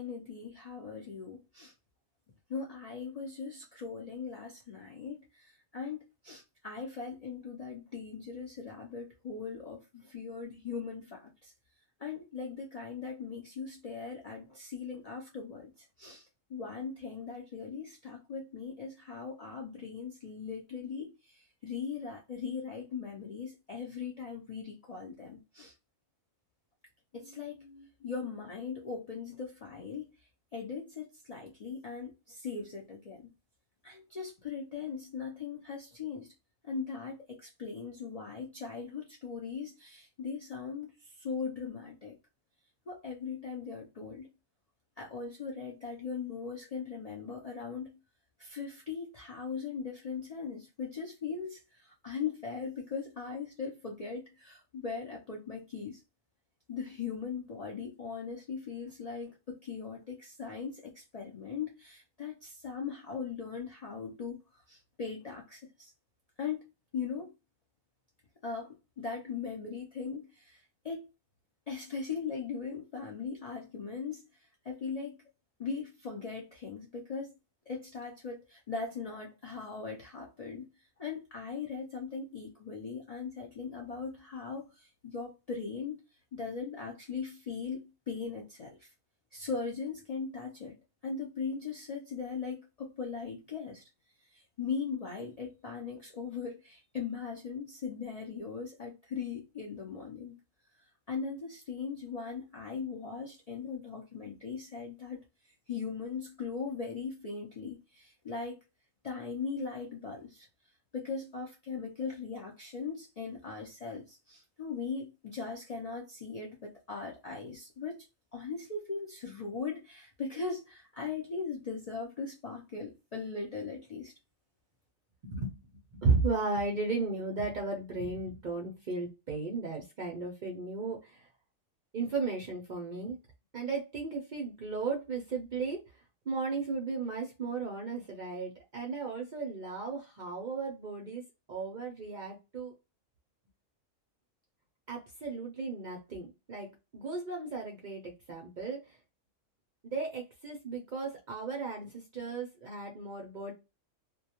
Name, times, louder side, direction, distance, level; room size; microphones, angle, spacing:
voice 1, 0.0-1.7 2.5-11.5 12.0-25.7 27.1-30.1 30.5-33.3 33.8-36.3 36.6-42.2 42.9-44.3 45.0-47.9 48.4-56.0 56.7-64.4 64.7-65.9 66.4-66.6 66.9-67.3 68.4-71.1 71.7-74.2 74.6-75.2 75.6-77.3 77.7-80.6 81.0-86.0 86.3-88.9 89.3-90.8 91.0-93.8 94.3-100.4 101.1-105.2 105.7-108.6 109.0-110.5 110.9-118.0 118.3-124.1, left 5 dB, 55° left, 0.4 m, -39 dB
voice 2, 125.2-125.5 125.9-131.3 131.9-133.2 133.5-135.8 136.3-142.7 144.9-146.7 146.9-149.0 149.8-153.5, right 4 dB, 55° right, 0.5 m, -35 dB
2.2 x 2.2 x 2.8 m
omnidirectional pair, 1.4 m